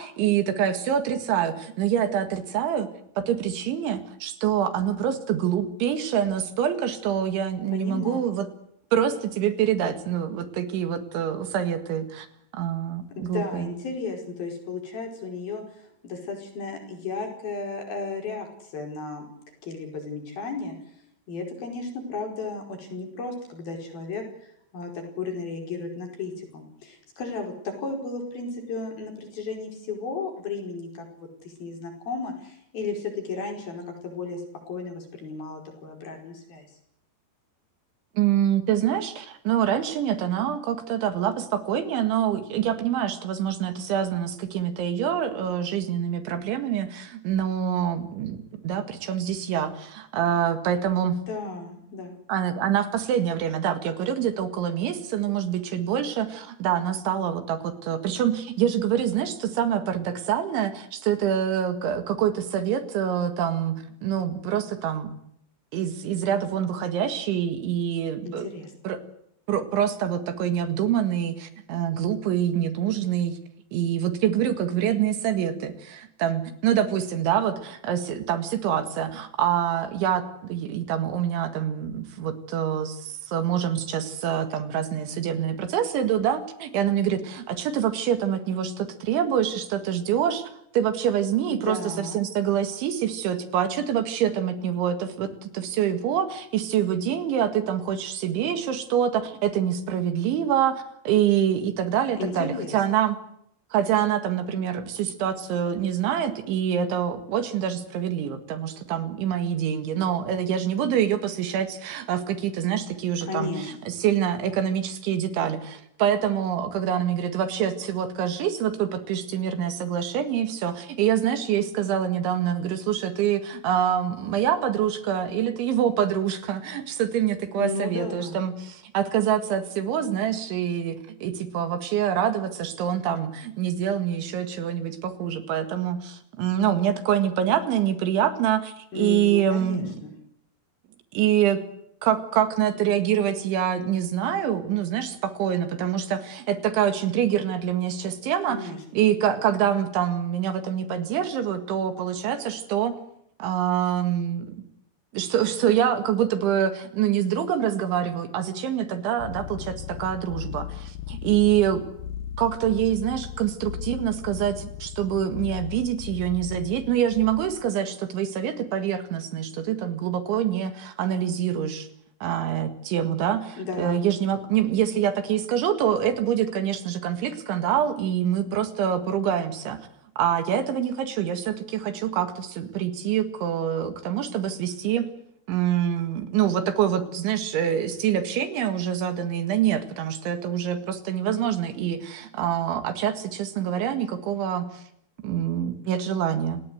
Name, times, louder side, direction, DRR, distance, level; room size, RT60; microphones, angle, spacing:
voice 1, 0.0-2.9 3.2-8.5 8.9-12.3 12.5-13.7 38.2-51.2 52.3-63.8 64.0-65.1 65.7-68.5 68.8-69.0 69.5-73.4 73.7-90.4 90.7-103.2 103.7-140.0 141.1-141.6 142.0-153.0 153.4-154.6 155.1-161.8 162.4-171.9 172.2-179.8 180.2-185.1 185.5-194.8 195.2-196.6, right 10 dB, 75° right, 9 dB, 4.2 m, -25 dB
voice 2, 7.7-8.2 13.1-19.3 19.6-20.8 21.3-24.2 24.7-36.7 51.3-52.2 68.2-68.7 91.5-92.2 102.2-102.8 113.2-113.7 127.6-128.3 138.9-140.1 148.5-148.8 173.6-174.0, left 4 dB, 50° left, 3 dB, 6.5 m, -34 dB
sound 1, 159.2-167.7, left 10 dB, 80° left, 2.0 m, -37 dB
29.5 x 18.0 x 8.0 m, 0.73 s
omnidirectional pair, 5.5 m